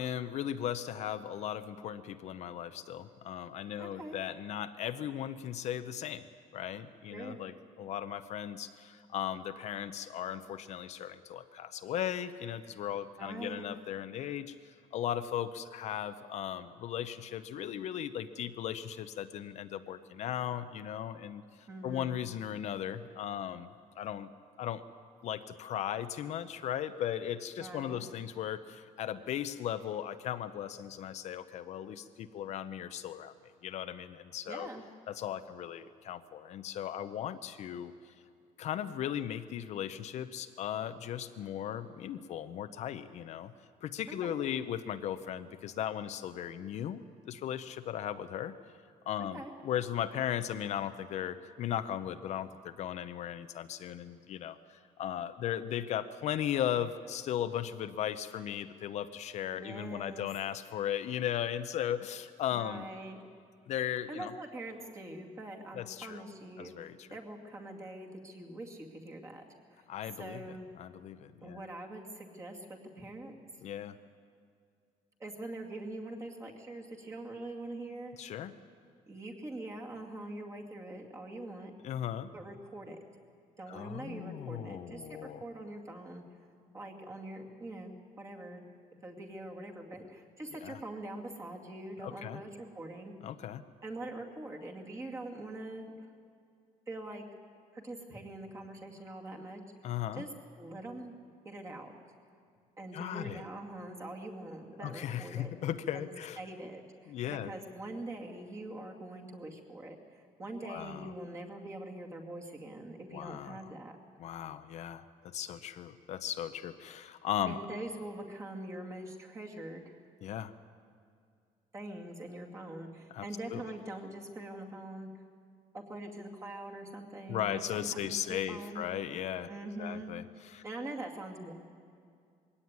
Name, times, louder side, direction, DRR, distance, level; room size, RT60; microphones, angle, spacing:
voice 1, 0.0-6.2 6.5-21.4 21.8-23.7 24.0-24.3 24.6-24.8 25.2-33.3 33.6-34.7 35.1-38.1 38.6-43.5 43.8-48.5 49.1-62.9 63.7-64.3 65.7-66.2 66.6-67.1 69.9-71.6 73.6-74.0 78.2-78.6 81.8-82.3 83.7-85.4 90.6-90.8 92.0-92.4 93.2-93.6 99.8-100.3 102.9-103.5 104.8-106.4 107.1-107.5 110.6-111.1 113.1-113.6 114.2-117.6 120.2-120.5 123.1-123.2 123.5-123.7 127.3-129.5 129.8-130.6, left 10 dB, 55° left, 10 dB, 0.7 m, -37 dB
voice 2, 3.8-4.2 7.1-7.4 13.2-13.7 21.7-22.2 27.6-28.1 34.5-34.8 44.1-44.4 49.3-49.6 59.6-60.3 62.5-63.2 64.1-69.4 69.7-69.8 70.2-70.7 71.4-73.3 75.2-78.1 79.1-81.7 82.3-83.0 83.6-86.2 86.7-88.6 89.0-93.1 93.8-95.9 96.9-97.3 97.7-99.6 100.1-100.3 100.6-101.1 101.4-101.9 102.8-105.5 105.9-106.1 106.4-113.9 117.5-119.9 121.7-125.1 125.7-128.8 129.5-130.1 130.6-131.5, right 1 dB, 20° right, 1 dB, 2.4 m, -43 dB
21.5 x 17.0 x 9.6 m, 2.3 s
cardioid pair, 150°, 14 cm